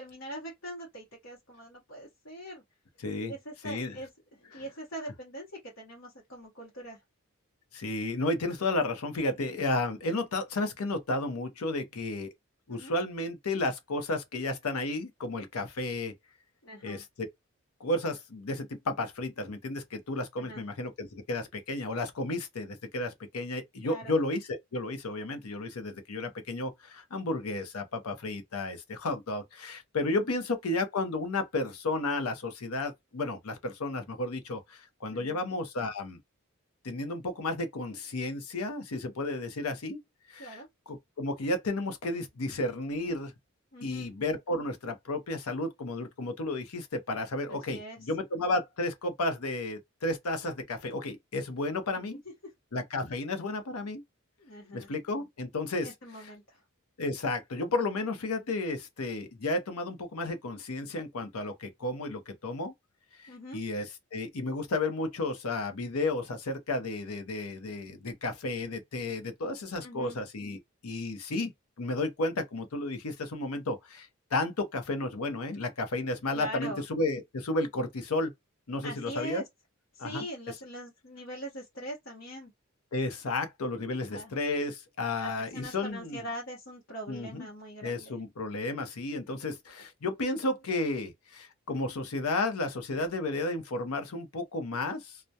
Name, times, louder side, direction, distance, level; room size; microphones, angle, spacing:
voice 1, 0.0-2.6 3.3-7.0 12.7-12.9 16.6-17.0 20.4-20.6 23.8-24.1 30.2-30.3 35.1-35.4 40.4-40.7 43.7-44.1 47.4-48.0 52.0-52.5 54.4-54.9 55.8-56.6 63.3-63.6 69.8-70.2 76.3-76.8 78.8-79.4 79.9-82.5 84.1-84.3 85.2-88.1, right 1 dB, 60° left, 0.8 m, -42 dB
voice 2, 3.0-3.3 3.6-4.0 4.5-4.6 7.7-12.3 12.7-16.1 16.8-17.3 17.8-36.2 36.8-40.0 40.3-43.3 43.8-52.2 52.7-54.0 54.7-55.9 56.2-56.3 57.0-62.7 63.2-71.5 71.8-78.3 78.7-79.4 80.0-80.3 82.9-86.2 87.1-87.5 87.8-95.2, left 2 dB, 90° left, 0.7 m, -32 dB
2.2 x 2.1 x 2.6 m
head